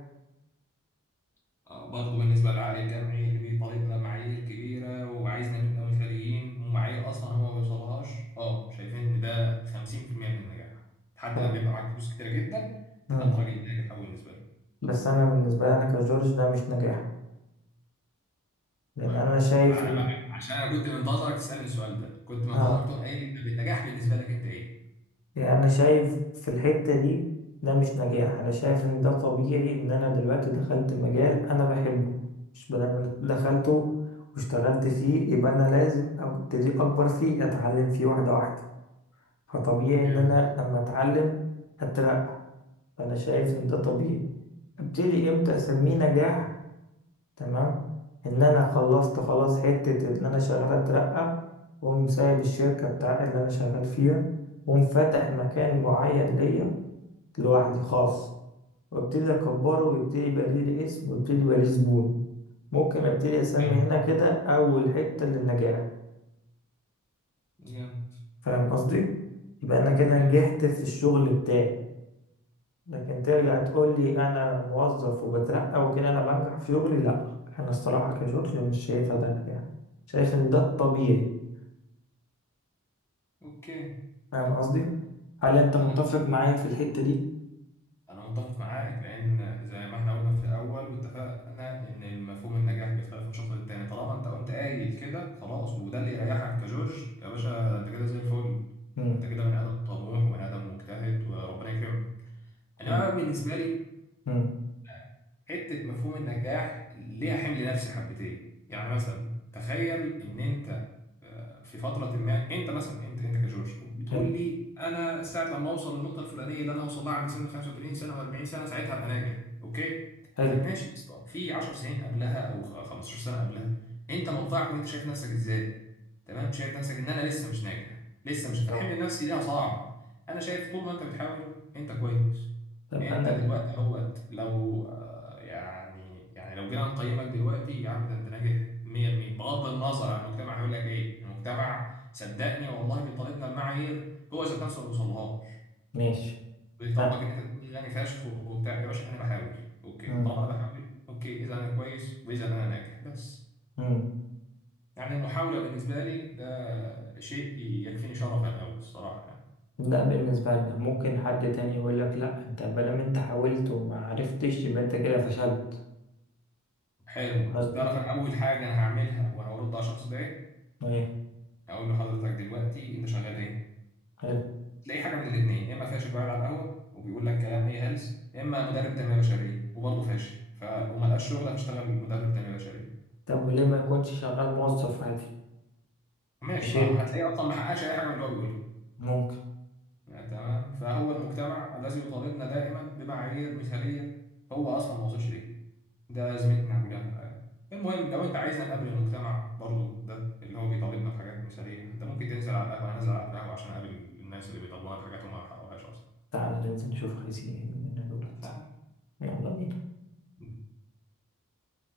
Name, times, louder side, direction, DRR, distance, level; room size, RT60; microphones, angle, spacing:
voice 1, 1.7-10.8 11.2-12.8 13.1-14.4 19.0-19.2 19.7-24.7 28.1-28.3 40.0-40.3 45.9-46.2 63.6-63.9 67.6-68.1 70.1-70.3 73.2-73.5 83.4-83.9 85.8-86.2 88.1-98.7 99.1-102.1 102.8-103.8 104.8-105.1 105.5-108.4 108.7-110.8 111.2-120.0 120.5-123.8 124.1-125.7 126.3-128.0 128.2-129.9 130.3-132.5 133.0-145.6 146.8-153.4 155.0-159.4 167.1-170.4 171.7-173.6 174.8-182.9 186.4-188.6 190.1-194.1 194.5-195.5 196.1-197.4 197.7-206.0 208.4-208.7 210.4-210.5, equal, 10° left, -2 dB, 0.4 m, -32 dB
voice 2, 14.8-17.0 19.0-20.0 22.5-22.7 25.3-26.1 26.4-27.2 27.6-32.1 32.7-33.8 34.3-38.5 39.5-41.3 41.8-42.3 43.0-44.2 44.9-46.5 47.4-47.7 48.2-51.3 51.8-54.2 54.7-56.7 57.4-58.2 58.9-62.1 62.7-65.8 68.4-69.0 69.6-71.7 72.9-77.2 77.5-79.6 80.1-81.3 84.3-84.9 85.4-87.2 99.0-99.2 102.8-103.0 104.3-104.5 114.1-114.2 120.4-120.6 128.7-128.8 132.9-133.3 145.9-146.3 147.0-147.1 150.1-150.3 153.8-154.1 159.8-165.6 167.5-167.8 170.8-171.0 174.2-174.4 183.3-185.2 186.6-186.9 189.0-189.2 206.3-208.3 209.2-209.7, left 2 dB, 70° left, 1 dB, 0.6 m, -25 dB
3.6 x 2.3 x 2.2 m, 0.86 s
head